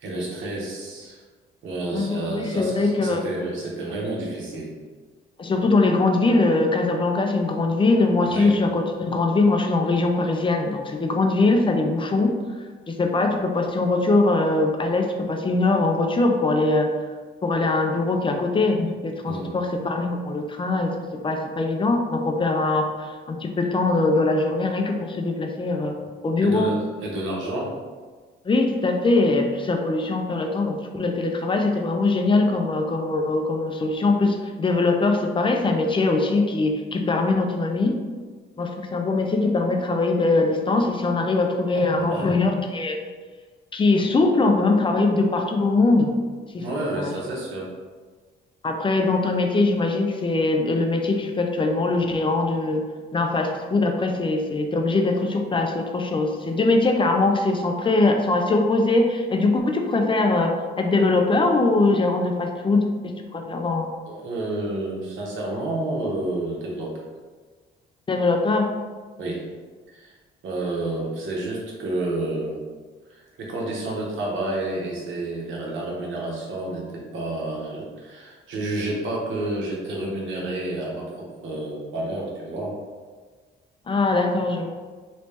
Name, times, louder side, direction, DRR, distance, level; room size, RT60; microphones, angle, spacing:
voice 1, 0.0-1.2 1.6-4.7 8.2-8.5 19.3-19.5 26.4-27.8 42.0-42.4 46.6-47.7 64.0-66.9 69.2-69.4 69.9-70.1 70.4-72.6 73.1-82.8, right 2 dB, 75° right, -3 dB, 1.0 m, -30 dB
voice 2, 1.9-3.3 5.4-12.3 12.9-16.9 17.4-26.0 26.2-26.7 28.5-38.0 38.6-43.0 43.7-46.1 46.5-47.2 48.6-52.8 53.1-63.9 68.1-68.7 83.9-84.7, left 3 dB, 25° left, 4 dB, 0.5 m, -22 dB
3.1 x 2.7 x 3.3 m, 1.4 s
cardioid pair, 90°, 20 cm